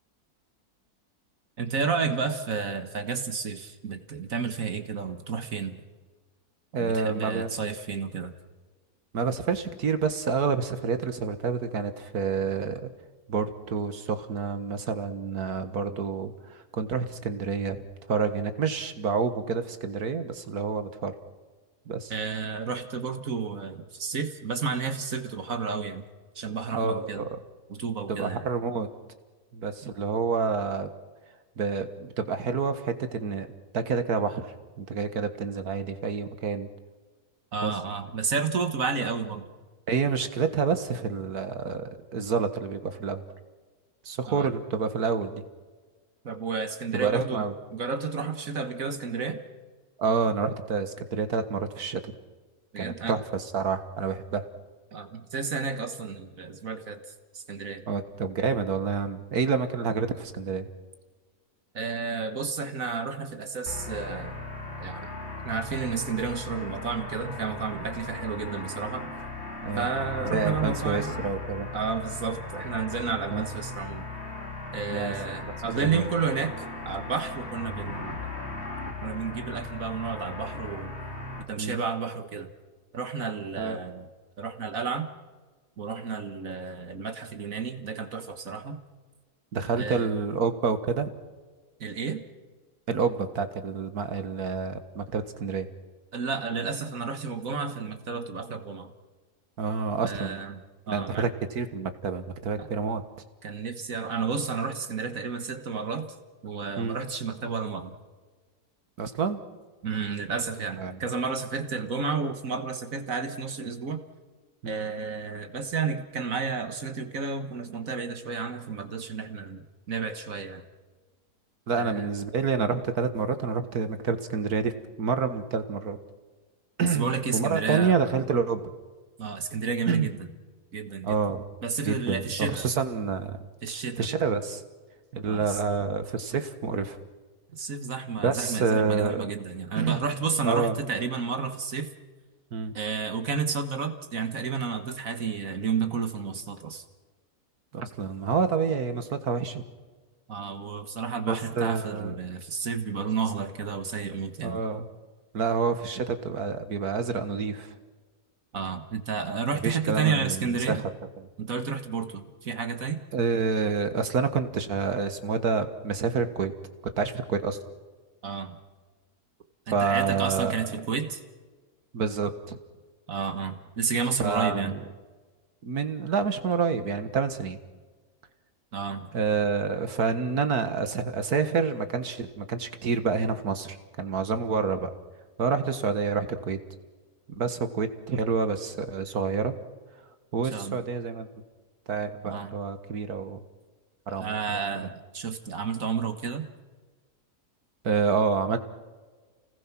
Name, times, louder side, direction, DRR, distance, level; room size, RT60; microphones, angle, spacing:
voice 1, 1.6-5.8 6.8-8.3 22.1-26.0 26.4-27.3 27.7-28.5 37.5-39.5 44.3-44.5 46.2-49.4 52.7-53.2 54.9-57.0 57.3-57.9 61.7-64.4 64.8-65.1 65.4-69.1 69.8-71.1 71.7-74.1 74.7-76.5 76.9-78.3 78.8-80.9 81.5-82.5 82.9-84.1 84.4-85.1 85.8-88.8 89.8-90.1 91.8-92.3 96.1-98.9 100.0-101.3 102.6-102.7 103.4-106.1 106.4-107.9 109.8-114.0 114.7-120.6 121.8-122.1 126.8-128.0 129.2-130.2 130.7-131.2 131.6-132.6 133.6-134.1 135.3-135.6 137.6-141.9 142.7-146.8 150.3-154.6 158.5-160.8 161.4-163.0 168.2-168.6 169.7-171.2 173.1-174.7 178.7-179.1 190.4-190.8 192.2-192.6 194.2-196.5, right 5 dB, 65° right, 8 dB, 1.9 m, -31 dB
voice 2, 6.7-7.5 9.1-12.9 13.3-21.1 21.9-22.1 26.7-27.1 28.1-28.9 29.5-30.9 31.6-33.5 33.7-34.5 34.8-36.7 37.6-37.7 39.9-43.2 44.1-45.4 46.9-47.5 50.0-52.2 52.8-54.4 57.9-60.7 69.6-69.9 70.2-71.7 73.3-73.5 74.9-75.1 75.7-76.0 81.6-81.8 83.6-83.8 89.5-91.1 92.9-95.7 99.6-100.4 100.9-103.0 106.8-107.0 109.0-109.4 110.8-111.0 114.6-114.9 121.7-124.7 125.0-126.0 126.8-127.1 127.3-128.6 129.9-130.1 131.0-131.5 131.8-133.4 134.0-134.6 135.1-137.0 138.2-139.2 139.7-140.0 140.4-140.8 142.5-142.7 147.7-149.6 151.3-152.2 154.4-154.9 155.3-157.7 159.6-160.9 163.1-166.5 167.0-167.6 169.7-170.6 171.9-172.6 174.2-174.8 175.6-177.6 179.1-184.9 185.4-186.6 187.4-189.5 190.3-191.3 191.9-193.4 194.1-194.6 197.8-198.6, right 5 dB, 85° right, 9 dB, 2.0 m, -28 dB
sound 1, 63.7-81.4, left 2 dB, 45° left, 3.2 m, -37 dB
29.5 x 19.0 x 6.1 m, 1.4 s
omnidirectional pair, 1.6 m